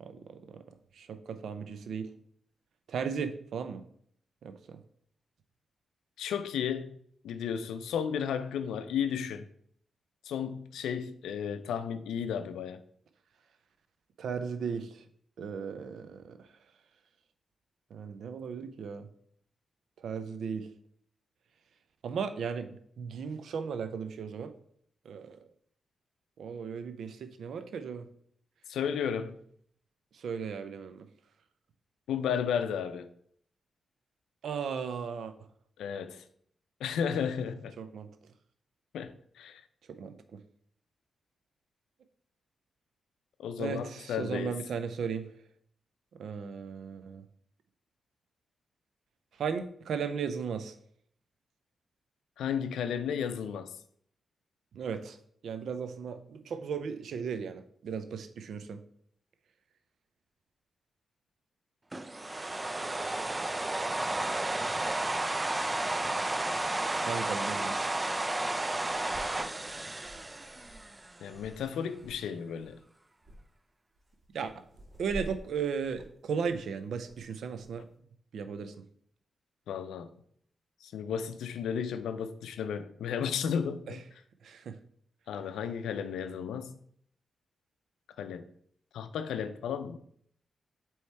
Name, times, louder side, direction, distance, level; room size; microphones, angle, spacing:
voice 1, 0.0-0.6 0.9-2.1 2.9-3.8 4.4-4.8 14.2-15.0 15.4-16.5 17.9-19.1 20.0-20.7 22.0-24.5 25.0-25.5 26.4-28.1 30.1-31.1 34.4-35.3 37.8-38.1 40.0-40.1 43.6-45.3 46.2-47.2 49.4-50.7 54.7-55.2 55.4-58.8 67.0-67.9 74.3-74.6 75.0-77.8 78.3-78.8 83.9-84.0 84.4-84.7, right 6 dB, 75° right, 0.6 m, -36 dB
voice 2, 6.2-7.0 7.2-9.5 10.2-12.8 28.7-29.4 32.1-33.1 35.8-36.2 36.8-37.7 38.9-39.6 43.4-44.5 52.4-53.7 71.2-72.8 79.7-80.1 80.8-84.0 85.3-86.8 88.2-88.5 88.9-90.0, left 7 dB, 80° left, 0.4 m, -33 dB
sound 1, 61.9-71.1, right 2 dB, 30° right, 0.5 m, -32 dB
sound 2, 68.3-68.4 68.7-72.2 72.5-72.8 73.2-73.4 73.9-77.8, equal, 50° right, 1.8 m, -50 dB
7.9 x 3.1 x 4.5 m
supercardioid pair, 40°, 0 cm